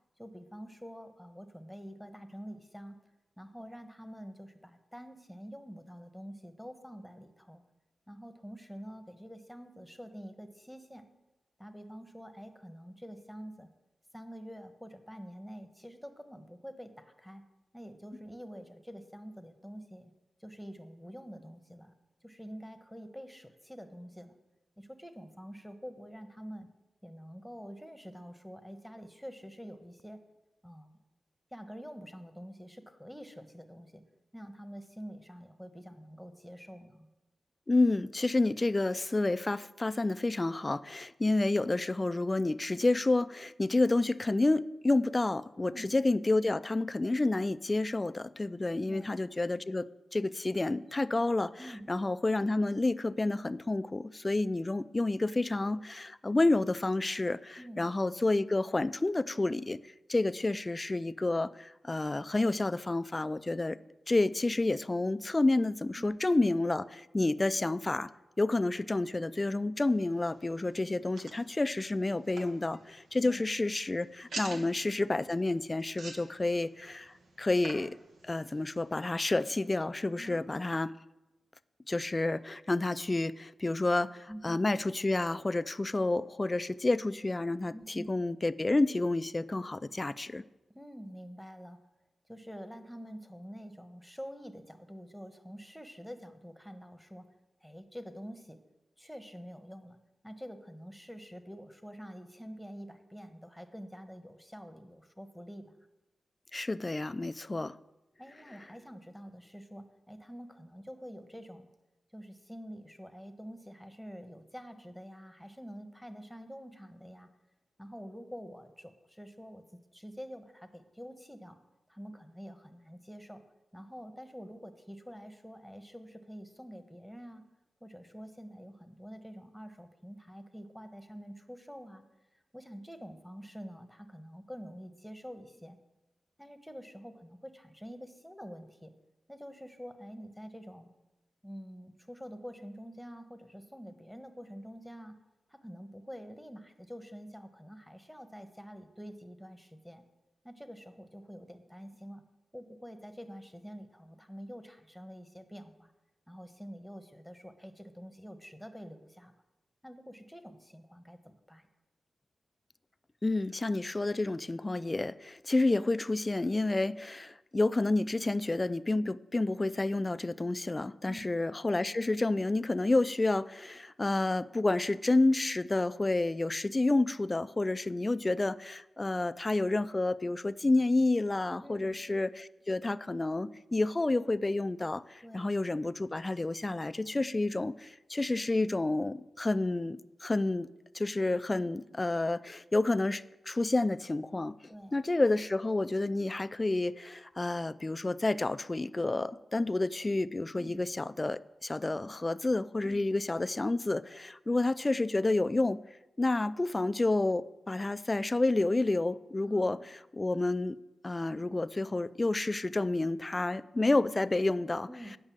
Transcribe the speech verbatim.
就比方说，呃，我准备一个大整理箱，然后让他们就是把当前用不到的东西都放在里头，然后同时呢，给这个箱子设定一个期限。打比方说，哎，可能这个箱子三个月或者半年内其实都根本不会被打开，那也就是意味着这个箱子里的东西就是一种无用的东西了，就是应该可以被舍弃的东西了。你说这种方式会不会让他们也能够认识到说，哎，家里确实是有一些嗯，压根用不上的东西是可以舍弃的东西，那样他们的心理上也会比较能够接受呢？嗯，其实你这个思维发发散的非常好。因为有的时候如果你直接说你这个东西肯定用不到，我直接给你丢掉，他们肯定是难以接受的，对不对？因为他就觉得这个这个起点太高了，然后会让他们立刻变得很痛苦。所以你用用一个非常，呃，温柔的方式，然后做一个缓冲的处理，这个确实是一个，呃，很有效的方法。我觉得这其实也从侧面地怎么说，证明了你的想法有可能是正确的，最终证明了比如说这些东西它确实是没有被用到，这就是事实。那我们事实摆在面前，是不是就可以可以，呃，怎么说，把它舍弃掉，是不是把它就是让它去比如说，呃，卖出去啊，或者出售，或者是借出去啊，让它提供给别人提供一些更好的价值。嗯，明白了。就是让他们从那种收益的角度，就是从事实的角度看到说，哎，这个东西确实没有用了，那这个可能事实比我说上一千遍、一百遍都还更加的有效力、有说服力吧。是的呀，没错。哎，那我还想知道的是说，哎，他们可能就会有这种就是心理说，哎，东西还是有价值的呀，还是能派得上用场的呀。然后如果我总是说我自直接就把它给丢弃掉，他们可能也很难接受。然后但是我如果提出来说，哎，是不是可以送给别人啊，或者说现在有很多的这种二手平台可以挂在上面出售啊，我想这种方式呢，他可能更容易接受一些。但是这个时候可能会产生一个新的问题，那就是说，哎，你在这种，嗯，出售的过程中间啊，或者是送给别人的过程中间啊，它可能不会立马地就生效，可能还是要在家里堆积一段时间。那这个时候我就会有点担心了，会不会在这段时间里头，他们又产生了一些变化，然后心里又觉得说，哎，这个东西又值得被留下了。那如果是这种情况该怎么办呀？嗯，像你说的这种情况也其实也会出现。因为有可能你之前觉得你并不并不会再用到这个东西了，但是后来事实证明你可能又需要呃，不管是真实的会有实际用处的，或者是你又觉得，呃，它有任何比如说纪念意义啦，或者嗯。是觉得它可能以后又会被用到，然后对。又忍不住把它留下来。这确实一种确实是一种很很就是很呃，有可能是出现的情况。那对。这个的时候我觉得你还可以，呃，比如说再找出一个单独的区域，比如说一个小的小的盒子，或者是一个小的箱子。如果他确实觉得有用，那不妨就把它再稍微留一留。如果我们呃，如果最后又事实证明它没有再被用到，嗯。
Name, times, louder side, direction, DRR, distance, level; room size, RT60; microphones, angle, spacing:
voice 1, 0.2-3.0 3.4-7.6 8.1-11.1 11.6-13.7 14.1-17.4 17.7-20.1 20.4-21.9 22.2-24.4 24.8-26.7 27.0-30.2 30.6-30.9 31.5-34.0 34.3-37.1 45.6-45.9 48.9-49.2 51.6-51.9 57.6-57.9 66.0-66.1 73.2-73.4 74.4-74.7 80.2-80.7 84.3-84.6 87.7-88.1 90.7-91.8 92.3-97.3 97.6-98.6 99.0-100.0 100.2-105.7 108.2-111.7 112.1-117.3 117.8-119.6 119.9-121.6 121.9-123.4 123.7-127.4 127.8-132.0 132.5-135.8 136.4-138.9 139.3-140.9 141.4-145.2 145.5-150.0 150.4-152.2 152.5-155.9 156.3-159.3 159.8-161.7 171.0-171.3 181.6-182.0 185.2-185.5 194.7-195.0 200.5-200.8 202.8-203.0 209.5-209.9 214.9-215.2, equal, ahead, 8 dB, 1.1 m, -47 dB
voice 2, 37.7-51.5 51.9-59.8 60.1-63.8 64.1-68.1 68.4-77.9 78.2-80.9 81.9-90.4 106.5-107.7 163.2-190.7 190.9-194.5 194.9-205.8 206.2-209.8 210.1-210.8 211.0-214.9, left 2 dB, 30° left, 15 dB, 0.3 m, -29 dB
sound 1, 69.9-79.7, right 3 dB, 85° right, 1.1 m, -49 dB
8.8 x 5.4 x 7.3 m, 0.99 s
cardioid pair, 50°, 0 cm